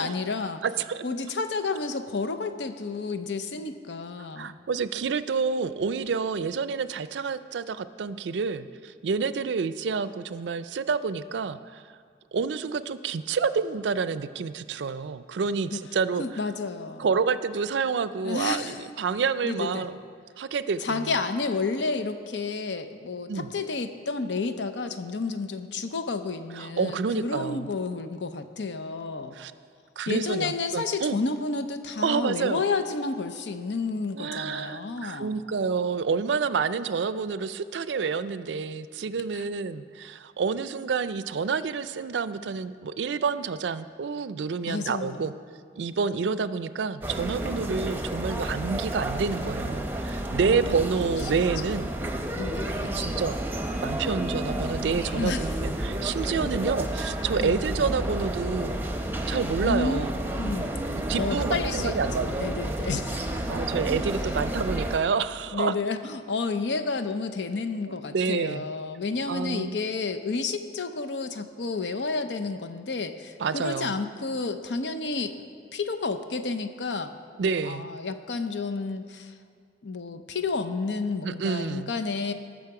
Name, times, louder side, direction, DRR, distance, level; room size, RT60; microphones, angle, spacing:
voice 1, 0.0-0.6 1.0-4.5 15.7-15.8 16.2-17.1 18.2-18.8 19.4-19.9 20.8-29.4 30.1-35.3 39.3-39.4 44.7-45.3 50.4-51.1 51.6-53.2 55.2-55.5 57.4-57.6 59.6-60.0 60.4-60.7 61.1-63.4 65.5-75.4 75.7-77.1 77.6-79.3 79.8-82.3, left 4 dB, 85° left, 9 dB, 0.7 m, -31 dB
voice 2, 0.6-1.0 4.4-11.8 12.3-16.2 17.0-20.0 20.4-21.1 23.3-23.5 26.6-27.7 29.3-29.5 30.0-31.2 32.0-32.6 34.1-45.3 45.8-51.9 52.9-53.4 53.8-58.8 59.3-60.2 60.9-62.4 63.5-65.7 67.9-68.7 69.3-69.8 73.4-74.0 77.4-77.9 81.2-81.9, right 5 dB, 85° right, 14 dB, 0.4 m, -28 dB
sound 1, 47.0-65.0, right 1 dB, 10° right, 0.7 m, -31 dB
18.0 x 6.3 x 4.8 m, 2.1 s
head